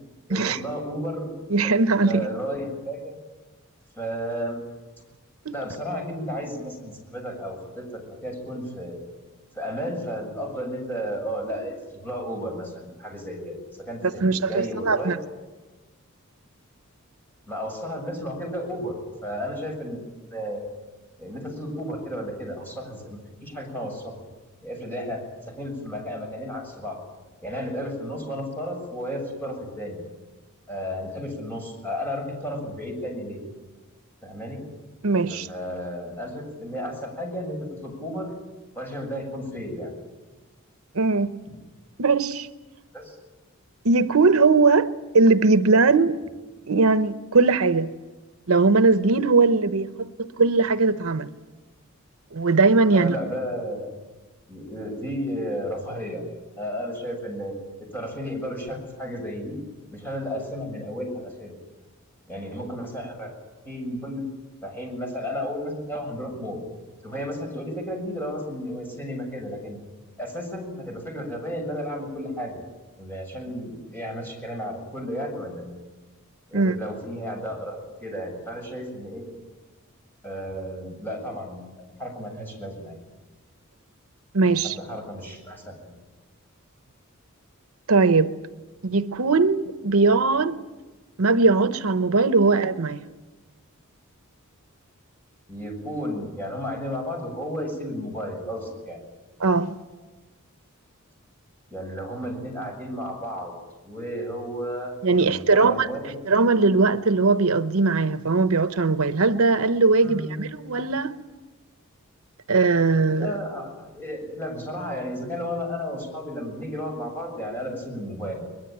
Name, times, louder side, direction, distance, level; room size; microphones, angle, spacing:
voice 1, 0.3-1.7 2.0-3.2 3.9-4.6 5.5-9.0 9.5-13.5 13.9-15.2 17.5-20.0 20.3-20.6 21.2-24.2 24.6-25.2 25.6-27.0 27.4-30.0 30.7-33.4 34.2-34.7 35.3-38.3 38.8-39.9 42.9-43.2 52.9-53.9 54.5-56.3 56.6-59.6 59.9-61.5 62.3-63.3 63.6-64.2 64.6-66.6 67.0-69.8 70.2-72.5 73.0-75.7 76.5-79.2 80.2-83.0 84.4-85.9 95.5-99.0 101.7-103.5 103.8-106.2 110.0-110.5 113.2-118.4, equal, 10° left, 7.2 m, -33 dB
voice 2, 1.5-2.2 5.4-5.6 14.2-15.2 35.0-35.5 40.9-41.4 42.0-42.5 43.8-46.2 46.7-47.9 48.5-50.1 50.4-51.3 52.3-53.1 76.5-76.7 84.3-84.8 87.9-88.3 88.8-90.6 91.2-93.0 99.4-99.8 105.0-105.9 106.3-111.1 112.5-113.3, right 3 dB, 75° right, 0.9 m, -20 dB
23.0 x 21.5 x 9.1 m
head